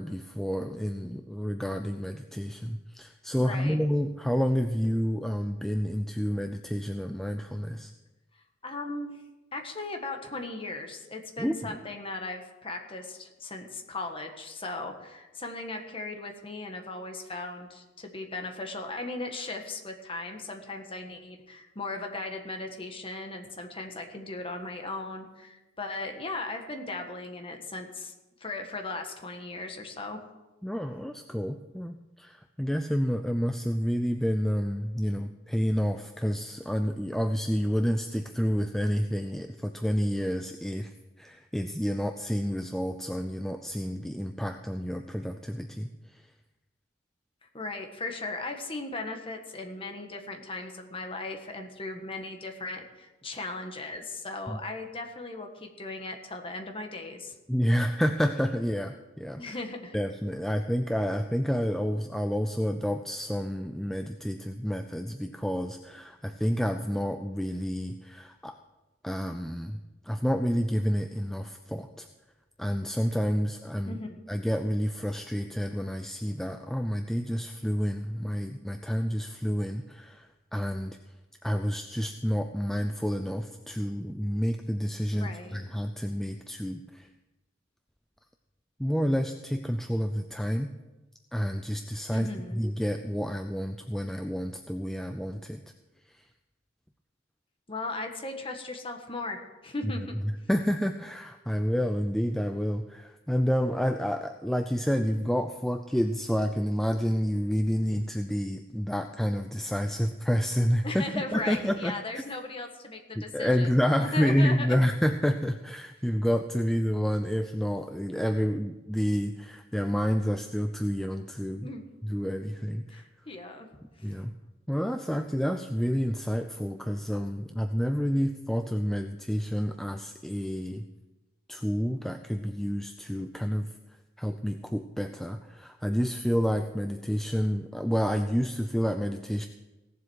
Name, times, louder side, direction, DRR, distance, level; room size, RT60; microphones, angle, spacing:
voice 1, 0.0-7.9 11.4-11.7 30.6-46.2 54.5-54.6 57.5-59.6 59.9-68.6 69.0-69.8 70.0-72.1 72.6-74.0 74.3-81.0 81.4-87.1 88.8-90.7 91.3-95.6 99.8-99.9 100.5-112.2 113.2-121.7 122.0-123.0 124.0-124.3 124.7-130.9 131.5-133.7 134.2-139.5, equal, ahead, 6 dB, 0.4 m, -29 dB
voice 2, 3.4-3.8 8.6-9.2 9.5-28.1 28.4-30.2 47.5-57.3 59.3-60.0 73.8-74.2 85.1-85.6 92.1-92.6 97.7-100.1 110.8-113.7 114.0-114.8 121.6-121.8 122.9-123.7 124.0-124.1, left 2 dB, 25° left, 4 dB, 1.5 m, -37 dB
17.0 x 7.6 x 6.4 m, 1.1 s
head